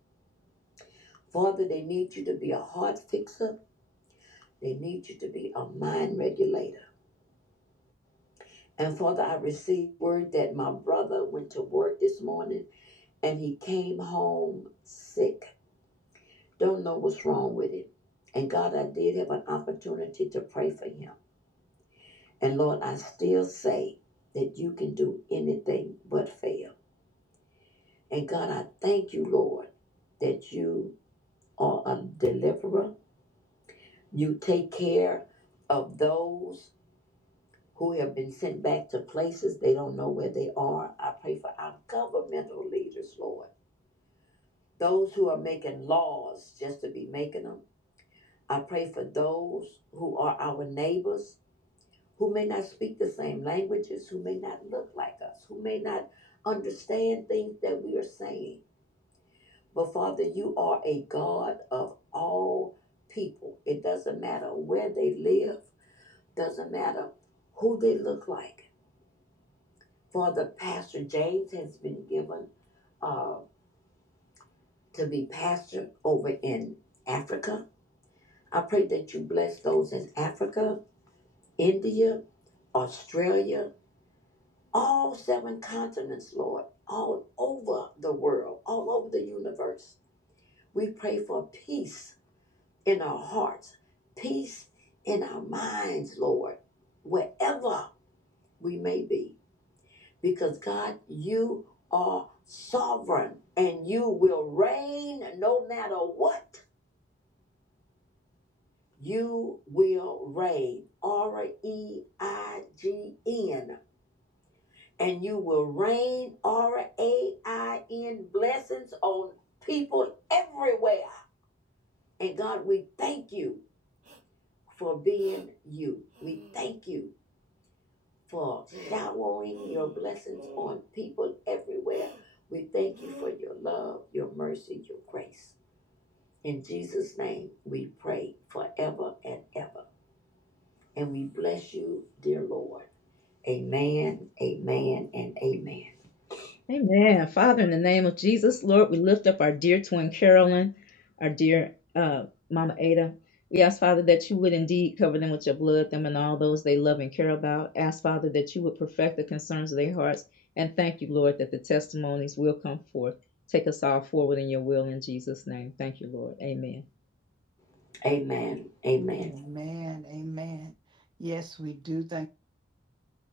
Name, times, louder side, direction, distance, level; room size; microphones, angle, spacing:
voice 1, 1.3-3.5 4.6-6.9 8.5-12.9 13.2-14.7 14.9-15.5 16.6-17.8 18.3-21.1 22.0-22.1 22.4-23.9 24.3-26.7 28.1-29.7 30.2-30.9 31.6-32.9 34.1-35.2 35.7-36.7 37.8-43.5 44.8-47.6 48.5-51.2 52.2-56.0 56.4-58.6 59.7-62.7 63.1-65.6 66.4-67.1 67.6-68.5 70.1-72.5 73.0-73.4 74.9-76.7 77.1-77.6 78.5-80.8 81.6-82.2 82.7-83.7 84.7-89.9 90.7-92.1 92.8-93.6 94.2-94.6 95.0-96.5 97.0-97.9 98.6-99.3 100.0-101.6 101.9-106.4 109.0-113.8 115.0-119.3 119.6-121.2 122.2-123.6 124.8-127.1 128.3-132.1 132.5-134.8 135.1-135.3 136.4-139.7 141.0-142.8 143.4-145.9 146.3-146.6 168.0-169.3, left 1 dB, 20° left, 1.5 m, -30 dB
sound 1, 124.1-124.2 125.2-125.5 126.1-126.7 128.3-128.4 128.7-129.2 129.5-130.0 130.3-130.8 131.9-132.2 132.9-133.3, equal, 40° right, 1.1 m, -46 dB
voice 2, 146.7-150.7 151.2-151.7 151.9-153.1 153.5-160.2 160.6-163.1 163.5-166.8, left 5 dB, 45° left, 0.3 m, -24 dB
voice 3, 169.2-170.7 171.2-172.3, right 1 dB, 25° right, 0.4 m, -36 dB
4.3 x 3.2 x 2.8 m
head